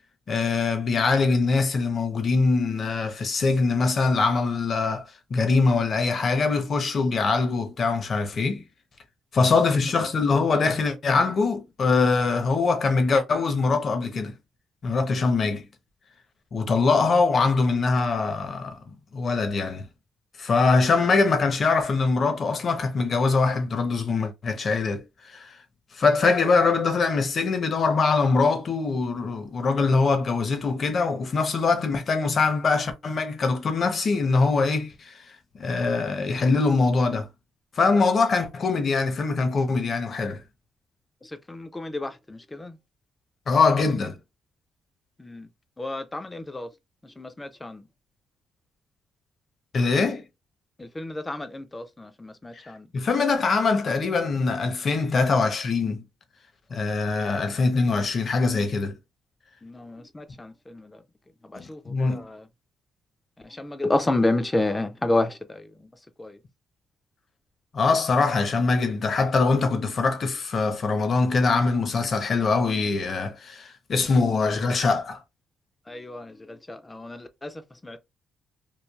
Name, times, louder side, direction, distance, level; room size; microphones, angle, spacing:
voice 1, 0.3-8.6 9.3-14.4 14.8-15.7 16.5-19.8 20.4-25.5 26.0-35.1 35.6-37.3 37.8-40.4 43.5-44.2 49.7-50.2 52.9-56.0 56.7-58.9 61.5-62.3 67.7-75.2, left 4 dB, 45° left, 0.8 m, -23 dB
voice 2, 41.5-42.8 45.2-45.5 45.8-46.7 47.2-47.8 50.8-52.9 59.6-60.9 61.5-61.8 62.1-62.4 63.6-65.6 66.2-66.3 75.9-76.3 76.7-77.5 77.8-78.0, left 2 dB, 15° left, 0.5 m, -30 dB
3.1 x 2.4 x 2.3 m
cardioid pair, 90°, 0 cm